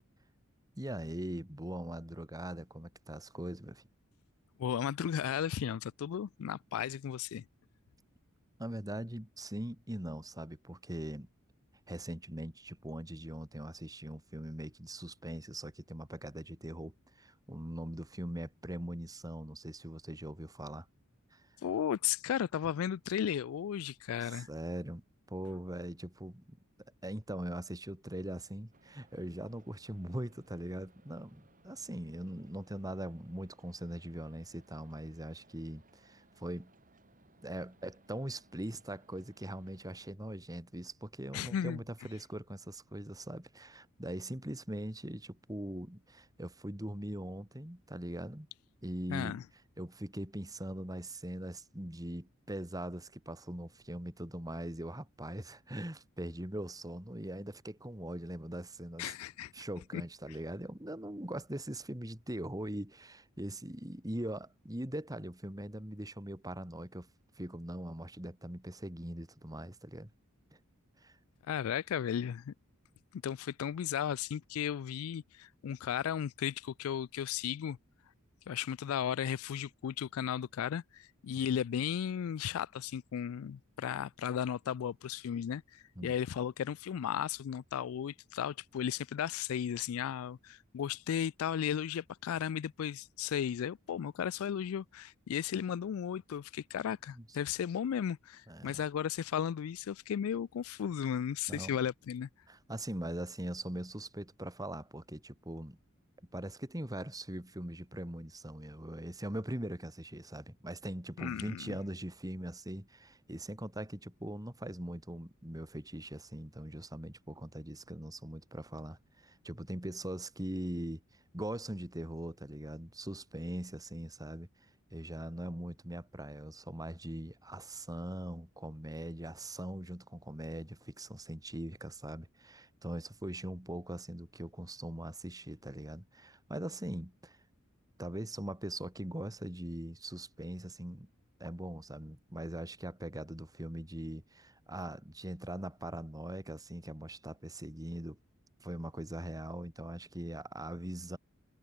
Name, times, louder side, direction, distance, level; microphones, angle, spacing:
voice 1, 0.8-3.8 8.6-11.3 11.9-20.9 21.3-21.5 24.2-26.6 27.0-36.7 37.4-48.5 48.8-49.4 49.8-59.1 59.5-67.1 67.3-70.1 70.5-70.6 71.0-71.2 86.0-86.1 97.1-97.2 98.5-98.8 101.5-101.8 102.5-105.8 106.3-137.4 138.0-141.1 141.4-148.2 148.6-151.2, right 1 dB, 15° right, 2.5 m, -41 dB
voice 2, 4.6-7.4 21.6-24.5 41.3-41.8 49.1-49.4 59.0-59.5 59.9-60.0 71.5-72.5 73.1-77.8 78.5-102.3 111.2-111.8, left 9 dB, 70° left, 0.3 m, -35 dB
sound 1, 28.7-40.1, right 2 dB, 40° right, 7.6 m, -65 dB
head